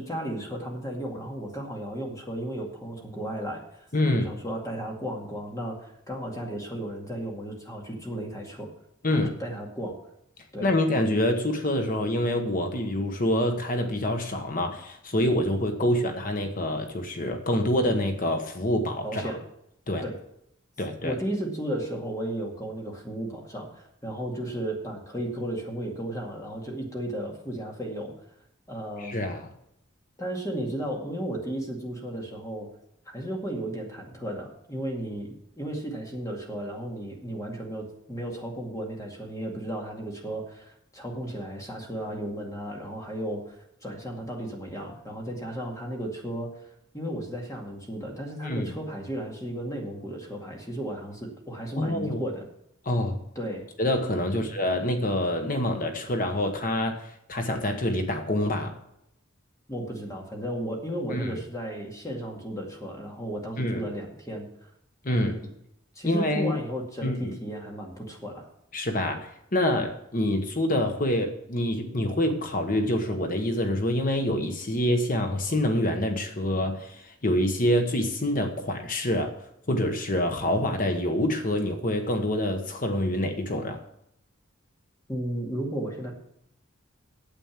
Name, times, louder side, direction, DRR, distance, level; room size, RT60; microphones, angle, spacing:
voice 1, 0.0-8.7 9.1-10.0 10.5-10.7 19.0-19.4 20.0-20.2 21.0-28.1 28.7-29.3 30.2-32.7 33.1-52.5 53.4-53.7 54.3-54.4 59.7-64.5 65.1-65.5 66.0-68.5 85.1-86.1, right 1 dB, 15° left, 0 dB, 2.1 m, -34 dB
voice 2, 3.9-4.3 9.0-9.3 10.6-19.2 19.9-20.0 20.8-21.1 29.0-29.5 48.4-48.7 51.8-52.2 52.8-53.2 53.8-58.8 61.1-61.3 63.6-63.9 65.0-65.4 66.0-66.5 67.0-67.3 68.7-79.4 79.7-83.8, left 1 dB, 45° left, 5 dB, 1.2 m, -26 dB
9.2 x 8.2 x 7.3 m, 0.77 s
head